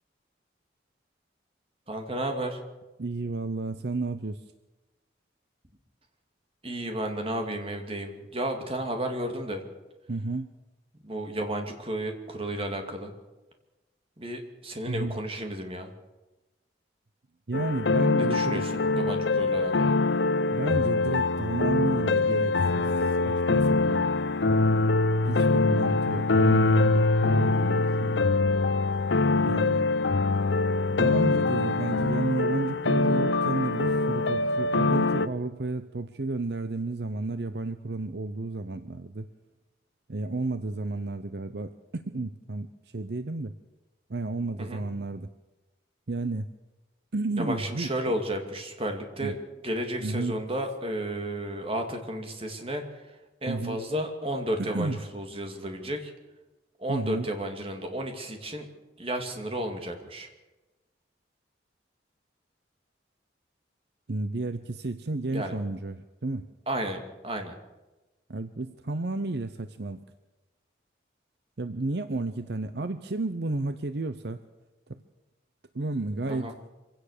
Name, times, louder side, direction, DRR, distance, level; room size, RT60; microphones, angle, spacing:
voice 1, 1.9-2.6 6.6-9.6 11.0-13.1 14.2-15.9 18.2-19.9 44.6-44.8 47.4-49.3 49.6-52.8 53.4-56.1 56.8-58.7 59.0-60.3 65.3-65.6 66.7-67.6 76.3-76.5, right 1 dB, 30° right, 4 dB, 2.5 m, -32 dB
voice 2, 3.0-4.4 10.1-10.5 14.9-15.2 17.5-18.7 20.5-24.1 25.2-28.3 29.5-29.9 30.9-39.3 40.1-42.7 42.9-43.5 44.1-45.3 46.1-46.5 47.1-48.1 49.2-49.4 50.0-50.4 53.5-53.9 54.6-55.1 56.9-57.3 64.1-66.5 68.3-70.0 71.6-74.4 74.9-75.0 75.7-76.5, right 2 dB, 60° right, 10 dB, 0.8 m, -32 dB
sound 1, 17.5-35.3, left 3 dB, 75° left, 0.7 m, -24 dB
24.5 x 17.0 x 6.7 m, 1.1 s
head